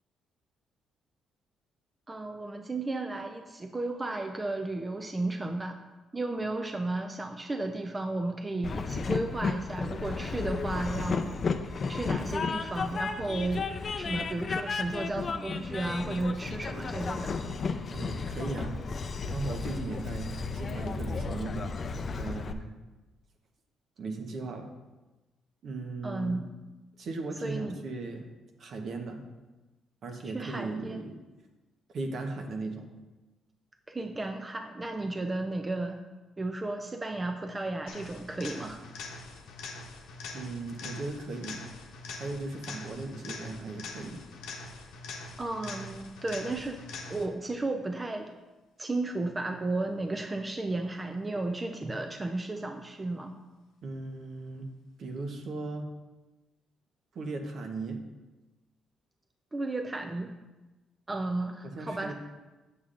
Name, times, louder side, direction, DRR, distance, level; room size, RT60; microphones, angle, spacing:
voice 1, 2.1-5.8 6.1-11.4 11.9-13.7 13.9-17.3 26.0-26.4 27.4-27.8 30.3-31.0 33.9-36.0 36.4-38.8 45.4-46.8 47.1-48.3 48.8-53.3 59.5-60.3 61.1-62.1, right 2 dB, 20° right, 4 dB, 0.5 m, -33 dB
Train, 8.6-22.5, left 4 dB, 45° left, 0.5 m, -33 dB
voice 2, 17.9-18.7 19.3-22.7 24.0-24.7 25.6-26.4 27.0-28.2 28.6-29.2 30.0-31.2 31.9-32.9 40.3-41.6 42.1-44.2 53.8-54.7 55.0-55.9 57.1-58.0 61.6-62.1, right 3 dB, 60° right, 3 dB, 1.0 m, -37 dB
sound 1, 37.9-47.5 55.4-55.5, left 3 dB, 90° left, 0.8 m, -43 dB
8.2 x 7.2 x 2.5 m, 1.1 s
cardioid pair, 90°, 0 cm